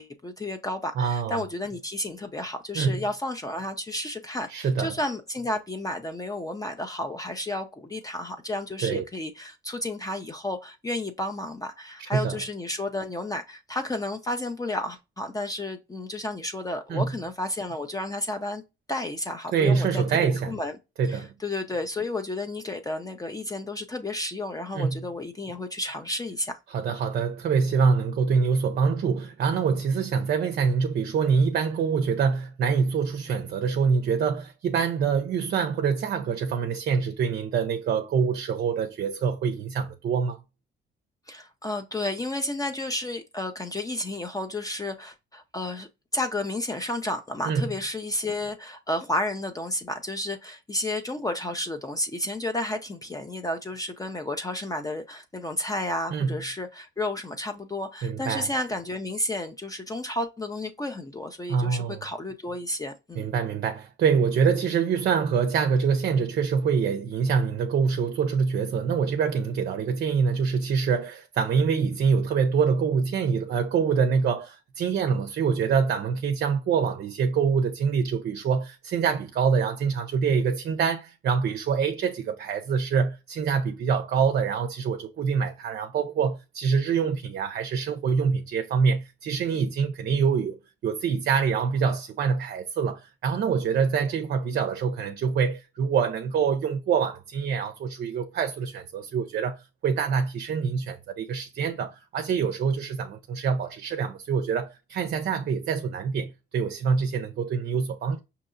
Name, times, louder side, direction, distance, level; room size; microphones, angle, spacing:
voice 1, 0.0-18.6 18.9-20.0 20.4-20.7 21.1-26.5 41.3-63.3, left 1 dB, 20° left, 0.5 m, -32 dB
voice 2, 1.0-1.4 2.7-3.0 4.5-5.0 8.8-9.0 12.1-12.4 16.9-17.1 19.5-20.6 21.0-21.3 24.7-25.0 26.7-40.4 47.5-47.7 56.1-56.4 58.0-58.5 61.5-62.0 63.2-108.2, right 6 dB, 55° right, 0.5 m, -25 dB
5.2 x 2.8 x 2.5 m
cardioid pair, 90°, 20 cm